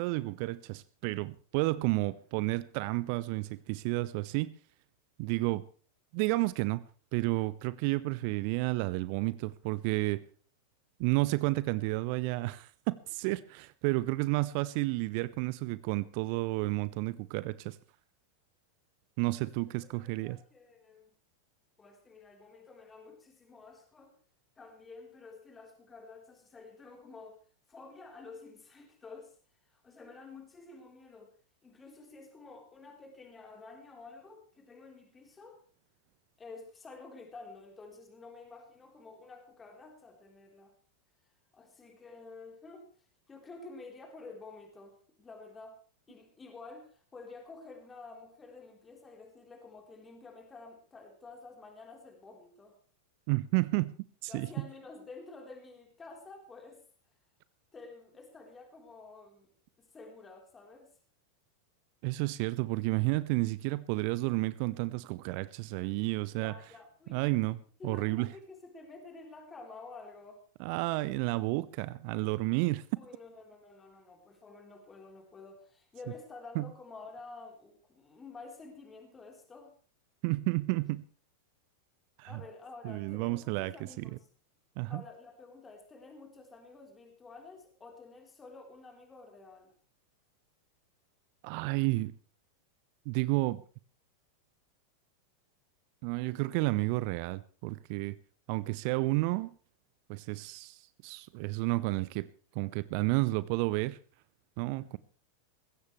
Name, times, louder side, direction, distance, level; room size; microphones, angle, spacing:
voice 1, 0.0-4.5 5.2-5.6 6.1-6.8 7.1-10.2 11.0-17.8 19.2-20.4 53.3-53.9 54.2-54.5 62.0-66.6 67.1-67.6 67.8-68.3 70.6-72.8 76.5-76.7 80.2-81.0 82.2-82.3 82.8-84.1 84.8-85.0 91.4-92.1 93.1-93.6 96.0-98.2 98.5-99.5 100.1-104.0 104.6-105.0, right 21 dB, 45° right, 0.6 m, -31 dB
voice 2, 19.8-21.1 21.8-24.1 24.6-27.4 27.7-29.4 29.7-31.3 31.6-35.6 36.4-40.7 41.5-42.9 43.3-45.8 46.1-52.8 54.3-56.8 57.7-59.5 59.8-60.9 66.3-67.2 67.8-70.4 73.0-79.7 82.2-84.3 84.9-89.7, left 3 dB, 15° left, 4.0 m, -50 dB
21.0 x 16.5 x 3.3 m
figure-of-eight pair, 90°, 0 cm